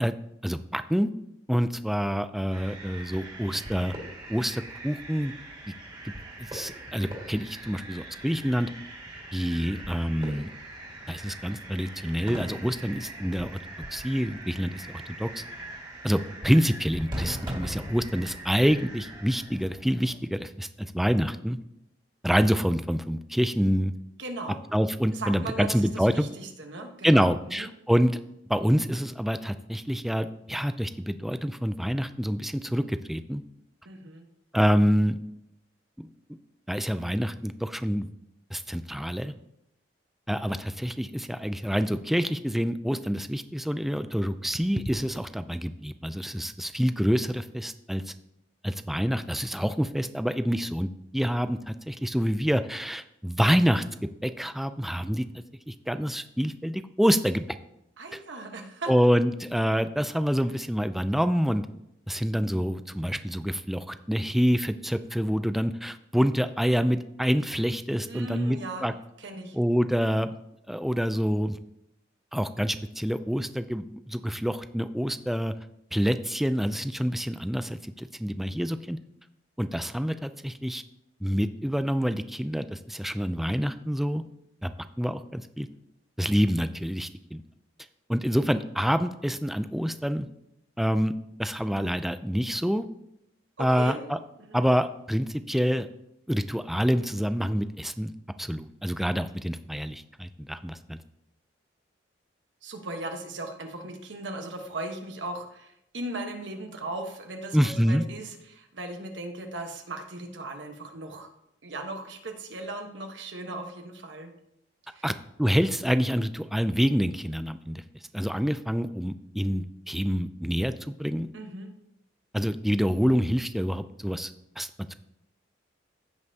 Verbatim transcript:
Äh, also backen und zwar, äh, äh, so Oster Osterkuchen, die gibt es also kenne ich zum Beispiel so aus Griechenland, die, ähm da ist es ganz traditionell also Ostern ist in der Orthodoxie Griechenland ist ja orthodox. Also prinzipiell im Christentum ist ja Ostern das eigentlich wichtigere viel wichtigere Fest als Weihnachten. Rein so vom vom vom Genau. Kirchenablauf und von der Sagt b man ja, ganzen das ist das Bedeutung. Wichtigste, ne? Genau. Genau. Mhm. Und bei uns ist es aber tatsächlich ja ja, durch die Bedeutung von Weihnachten so 'n bisschen zurückgetreten. Mhm. Ähm, da ist ja Weihnachten doch schon das Zentrale. Äh, aber tatsächlich ist ja eigentlich rein so kirchlich gesehen Ostern das Wichtigste und in der Orthodoxie ist es auch dabei geblieben. Also, es ist das viel größere Fest als als Weihnachten. Das ist auch 'n Fest, aber eben nicht so. Und die haben tatsächlich, so wie wir Weihnachtsgebäck haben, haben die tatsächlich ganz vielfältig Ostergebäck. Ah ja. Und, äh, das haben wir so 'n bisschen mal übernommen und das sind dann so zum Beispiel so geflochtene Hefezöpfe, wo du dann bunte Eier mit einflechtest und dann Hm, mitbackst ja, kenne ich. oder äh, oder so auch ganz spezielle Osterge so geflochtene Osterplätzchen. Also, sind schon 'n bisschen anders als die Plätzchen, die man hier so kennt. Und das haben wir tatsächlich mit übernommen, weil die Kinder das ist ja schon an Weihnachten so, da backen wir auch ganz viel. Das lieben natürlich die Kinder. Und insofern Abendessen an Ostern, ähm, das haben wir leider nicht so. Äh, Okay. a Mhm. aber prinzipiell Rituale im Zusammenhang mit Essen absolut. Also, grade auch mit den Feierlichkeiten, da haben wir's ganz Super, ja, das ist ja auch einfach mit Kindern also, da freue ich mich auch in meinem Leben drauf, wenn das wieder so weit Mhm. ist, weil ich mir denke, das macht die Rituale einfach noch ja, noch spezieller und noch schöner auf jeden Fall. Ach, du hältst eigentlich an Ritualen wegen den Kindern am Ende fest. Also, angefangen, um ihnen Themen näherzubringen. Mhm. Also, die Wiederholung hilft ja überhaupt, so was erst mal zu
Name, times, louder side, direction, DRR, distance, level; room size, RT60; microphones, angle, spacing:
voice 1, 0.4-1.1 1.5-3.9 4.3-5.3 6.4-8.7 9.3-10.5 11.1-13.6 13.9-15.4 16.0-21.6 22.2-23.9 24.7-26.3 27.0-28.2 28.5-33.4 34.5-35.2 36.0-36.1 36.7-38.1 38.5-39.3 40.3-48.1 48.6-55.2 55.7-57.4 58.9-61.7 62.1-68.9 69.5-70.3 70.7-71.6 72.3-75.5 75.9-79.0 79.6-80.8 81.2-84.2 84.6-85.7 86.2-87.4 88.1-90.3 90.8-91.1 91.4-92.8 93.6-94.2 94.5-95.9 96.3-98.1 98.4-101.0 107.5-108.0 115.0-115.1 115.4-117.8 118.1-121.3 122.3-124.7, equal, ahead, 11 dB, 0.3 m, -27 dB
sound 1, 2.5-20.2, right 1 dB, 25° right, 2.0 m, -41 dB
sound 2, 5.6-18.3 18.7-18.8 19.1-19.2 19.6-19.7 19.9-21.2, left 1 dB, 25° left, 0.8 m, -55 dB
voice 2, 24.2-24.6 25.1-27.7 33.8-34.2 58.0-58.9 68.1-68.9 69.2-69.6 93.6-94.0 94.4-94.6 102.6-111.3 111.6-114.3 114.9-115.1 121.3-121.7, right 2 dB, 80° right, 4 dB, 1.2 m, -38 dB
15.5 x 5.3 x 2.8 m, 0.80 s
head